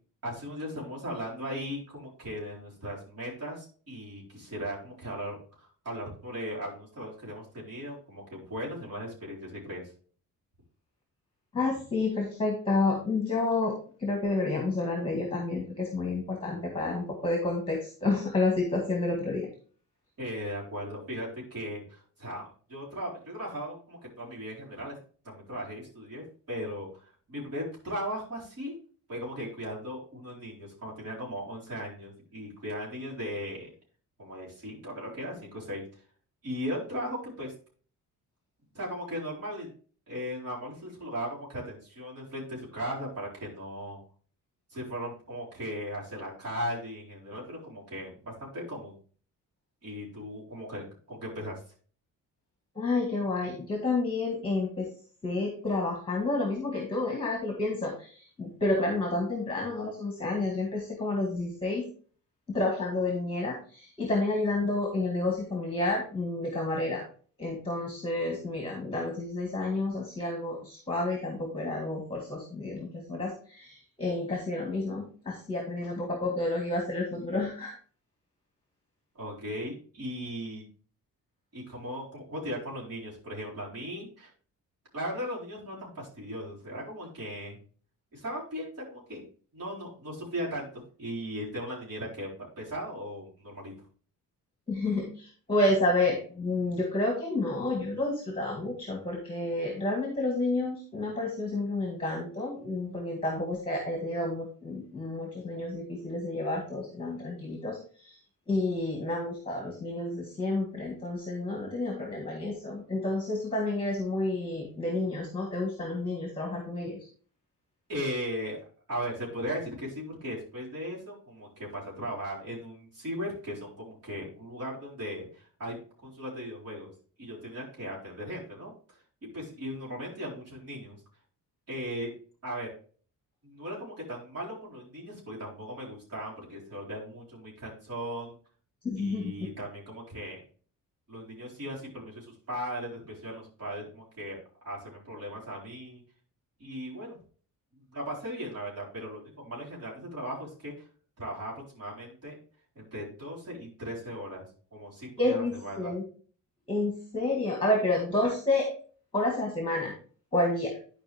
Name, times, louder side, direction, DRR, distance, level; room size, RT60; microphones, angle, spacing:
voice 1, 0.2-9.9 20.2-25.0 25.2-28.8 29.1-33.7 34.2-36.0 36.4-37.5 38.7-39.7 40.1-44.0 44.7-49.0 49.8-51.6 79.1-80.6 81.5-84.3 84.9-87.6 88.1-89.3 89.5-90.7 91.0-93.7 117.9-118.6 118.9-126.9 127.2-129.0 129.3-131.0 131.7-132.1 132.4-132.7 133.4-138.4 139.0-140.4 141.1-144.4 144.6-146.0 146.6-147.2 147.7-150.9 151.2-152.4 152.7-154.4 154.7-155.9, equal, 45° right, -6 dB, 4.3 m, -37 dB
voice 2, 11.5-13.7 14.0-19.5 52.8-54.9 55.2-61.9 62.5-67.0 67.4-77.7 94.7-108.2 108.5-117.0 138.8-139.3 155.2-156.0 156.7-158.7 159.1-159.9 160.3-160.8, left 2 dB, 15° left, 0 dB, 1.8 m, -30 dB
11.5 x 4.8 x 3.5 m, 0.43 s
wide cardioid pair, 150°, 34 cm